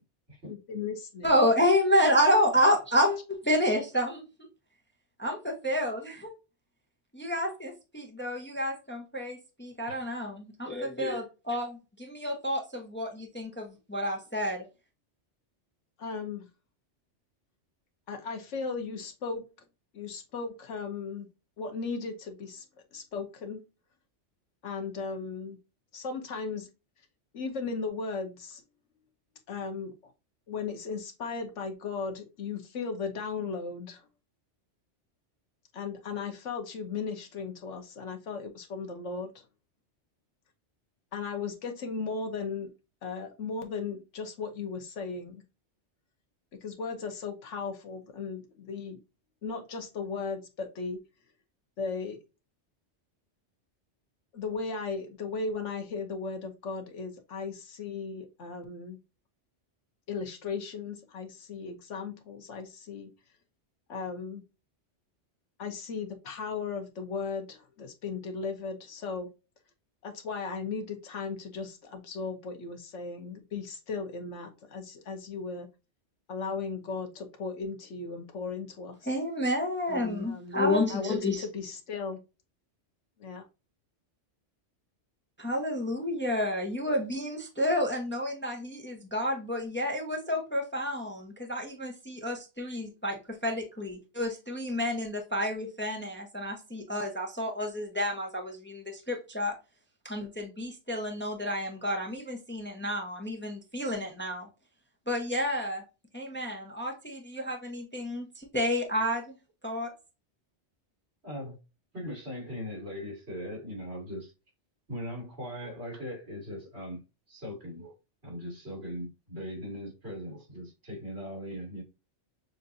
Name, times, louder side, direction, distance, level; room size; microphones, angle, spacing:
voice 1, 0.5-1.3 16.0-16.5 18.1-19.4 19.9-21.3 21.6-22.6 22.9-23.6 24.6-25.6 25.9-26.7 27.3-28.6 29.5-30.1 30.5-34.1 35.7-39.4 41.1-42.7 43.0-45.4 46.6-49.0 49.4-51.0 51.8-52.2 54.3-59.0 60.1-63.1 63.9-64.4 65.6-69.3 70.0-75.7 76.3-79.1 80.3-80.6 80.9-82.2 83.2-83.4, left 4 dB, 80° left, 1.3 m, -36 dB
voice 2, 1.2-4.3 5.2-6.3 7.1-14.6 79.1-81.4 85.4-99.5 100.0-104.5 105.1-105.8 106.1-109.4 109.6-109.9, left 1 dB, 10° left, 0.9 m, -29 dB
voice 3, 111.2-111.6 111.9-114.3 114.9-117.0 117.3-117.9 118.2-121.8, equal, 65° right, 2.9 m, -39 dB
6.6 x 2.6 x 2.6 m
omnidirectional pair, 1.2 m